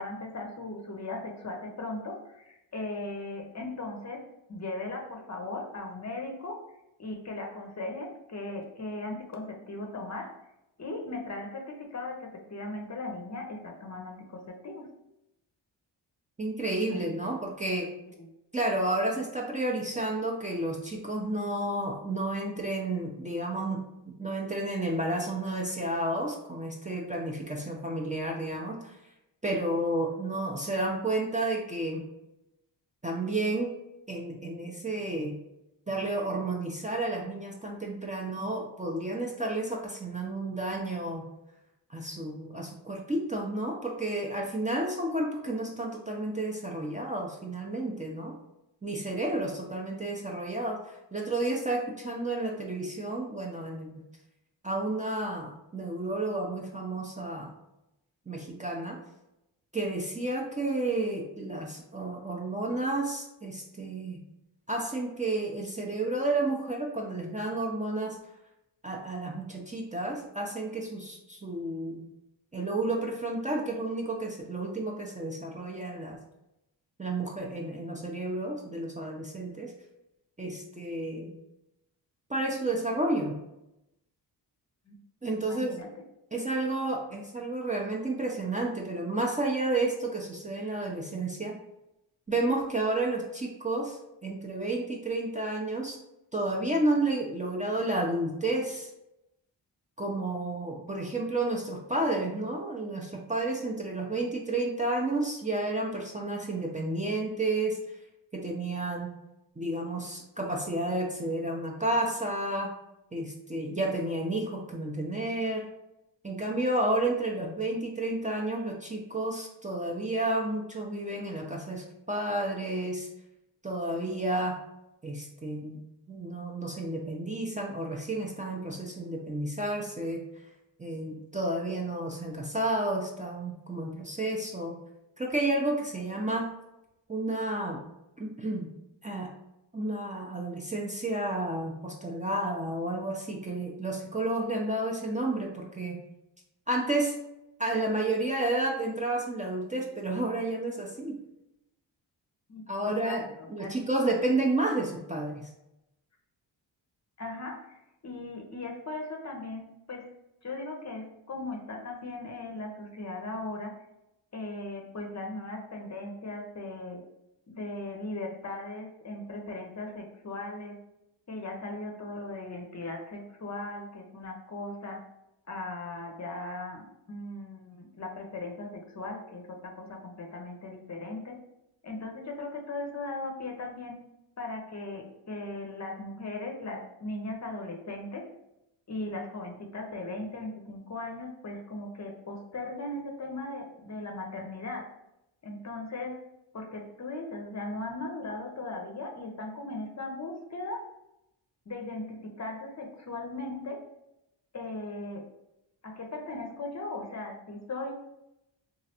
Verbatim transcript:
a empezar su, su vida sexual de pronto, eh, entonces llévela por favor a un médico y que le aconsejen qué, qué anticonceptivo tomar y me trae el certificado de que efectivamente la niña está tomando anticonceptivos. Increíble, ¿no? Porque, claro, ahora se está priorizando que los chicos no, no entren, digamos, no entren en embarazos no deseados con esta planificación familiar, digamos, pero no se dan cuenta de que también en, en ese darle hormonizar a las niñas tan temprano podrían estarles ocasionando un daño a su, a sus cuerpitos, ¿no? Porque al final son cuerpos que no están totalmente desarrollados, finalmente, ¿no? Ni cerebros totalmente desarrollados. El otro día estaba escuchando en la televisión, bueno, en, a una neuróloga muy famosa mexicana, que decía que las hormonas este, hacen que el cerebro de la mujer, cuando les dan hormonas a, a las muchachitas, hacen que sus, su, el lóbulo prefrontal, que es lo, único que se, lo último que se desarrolla en, las, en, las mujeres, en, en los cerebros de los adolescentes, este, para su desarrollo. Entonces, es algo, es algo realmente impresionante, pero más allá de esto que sucede en la adolescencia, vemos que ahora los chicos entre veinte y treinta años todavía no han logrado la adultez, como por ejemplo nuestros padres, ¿no? Nuestros padres entre los veinte y treinta años ya eran personas independientes, que tenían, digamos, capacidad de acceder a una casa, este, ya tenían hijos que mantener. En cambio, ahora entre los veinte y treinta años, los chicos todavía muchos viven en la casa de sus padres, todavía este, no, no se independizan o recién están en proceso de independizarse, eh, todavía no se han casado, están como en proceso. Creo que hay algo que se llama una, una adolescencia postergada o algo así, que los psicólogos le han dado ese nombre porque antes a la mayoría de edad entrabas en la adultez, pero ahora ya no es así. Ahora los chicos dependen más de sus padres. Ajá, y, y es por eso también, pues yo digo que es como está también en la sociedad ahora, eh, pues las nuevas tendencias de, de libertades en preferencias sexuales, que ya ha salido todo lo de identidad sexual, que es una cosa, a ya mmm, la preferencia sexual, que es otra cosa completamente diferente. Entonces yo creo que todo eso ha dado pie también para que, que las mujeres, las niñas adolescentes y las jovencitas de veinte, veinticinco años, pues como que posterguen ese tema de, de la maternidad. Entonces, porque tú dices, o sea, no han madurado todavía y están como en esta búsqueda de identificarse sexualmente. Eh, ¿A qué pertenezco yo? O sea, si soy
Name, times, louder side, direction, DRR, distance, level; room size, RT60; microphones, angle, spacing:
voice 1, 0.0-6.7 7.0-10.4 10.8-14.9 16.8-17.1 18.2-18.3 84.9-85.0 85.5-85.9 152.5-153.8 157.2-160.1 160.4-163.7 164.3-167.0 167.5-170.8 171.3-175.0 175.5-181.4 181.8-184.0 184.4-188.3 188.9-194.9 195.4-196.2 196.5-200.8 201.7-203.8 204.5-205.2 205.8-207.9, left 2 dB, 35° left, 2 dB, 0.6 m, -38 dB
voice 2, 16.4-17.9 18.5-23.8 24.1-29.0 29.4-32.0 33.0-33.7 34.1-35.3 35.9-41.2 41.9-48.3 48.8-54.0 54.6-57.5 58.3-59.0 59.7-64.2 64.7-68.2 68.8-72.1 72.5-76.2 77.0-79.7 80.4-81.4 82.3-83.4 85.2-85.7 86.3-91.6 92.3-96.0 96.3-98.9 100.0-107.8 108.3-109.1 109.6-112.7 113.1-115.7 116.2-123.1 123.6-124.6 125.0-125.8 126.1-130.2 130.8-134.8 135.2-136.5 137.1-137.8 138.2-138.7 139.0-139.3 139.7-146.0 146.7-147.1 147.6-151.1 152.7-155.5, right 2 dB, 15° right, -1 dB, 0.5 m, -31 dB
3.1 x 2.4 x 2.8 m, 0.86 s
cardioid pair, 60°, 46 cm